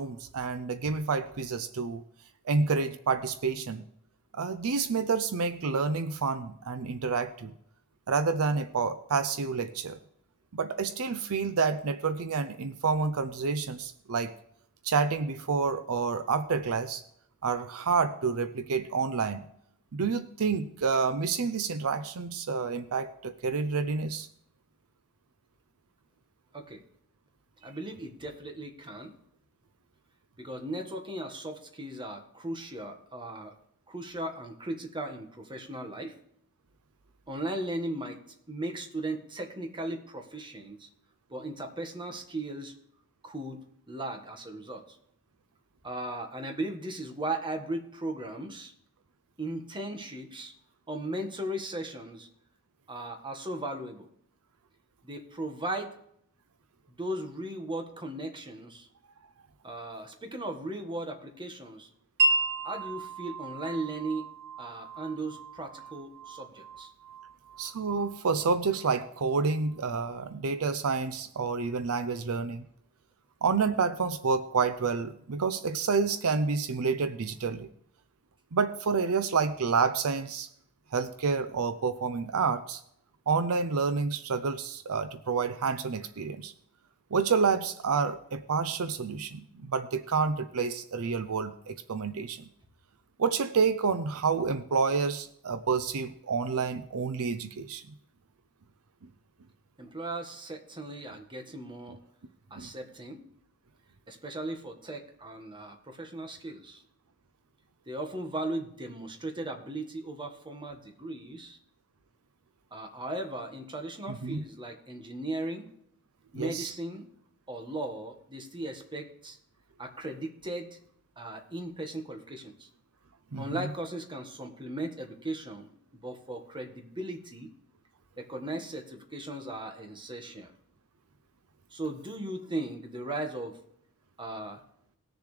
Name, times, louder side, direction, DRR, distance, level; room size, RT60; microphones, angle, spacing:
voice 1, 0.0-2.1 2.4-3.9 4.3-7.5 8.1-10.0 10.5-14.3 14.8-17.0 17.4-19.4 19.9-24.3 67.6-72.6 73.4-77.7 78.5-80.5 80.9-82.8 83.3-86.5 87.1-92.4 93.2-97.8 102.6-102.7 114.1-114.4 116.3-116.7 123.3-123.7, right 5 dB, 70° right, 12 dB, 0.6 m, -29 dB
voice 2, 27.6-29.2 30.4-33.5 33.9-36.1 37.3-38.2 38.5-40.9 41.3-42.7 43.2-45.0 45.8-48.7 49.4-50.5 50.9-52.3 52.9-54.1 55.0-55.9 56.9-58.9 59.6-61.9 62.6-64.3 64.6-66.9 99.8-102.0 102.5-103.2 104.1-106.8 107.9-111.6 112.7-115.7 116.3-117.0 117.5-119.4 119.8-120.8 121.2-122.7 123.4-127.5 128.2-130.5 131.7-133.6 134.2-134.6, right 1 dB, 20° right, 4 dB, 1.5 m, -37 dB
Wind chime, 62.2-69.8, right 3 dB, 45° right, 1.1 m, -34 dB
19.5 x 6.9 x 3.3 m, 0.70 s
head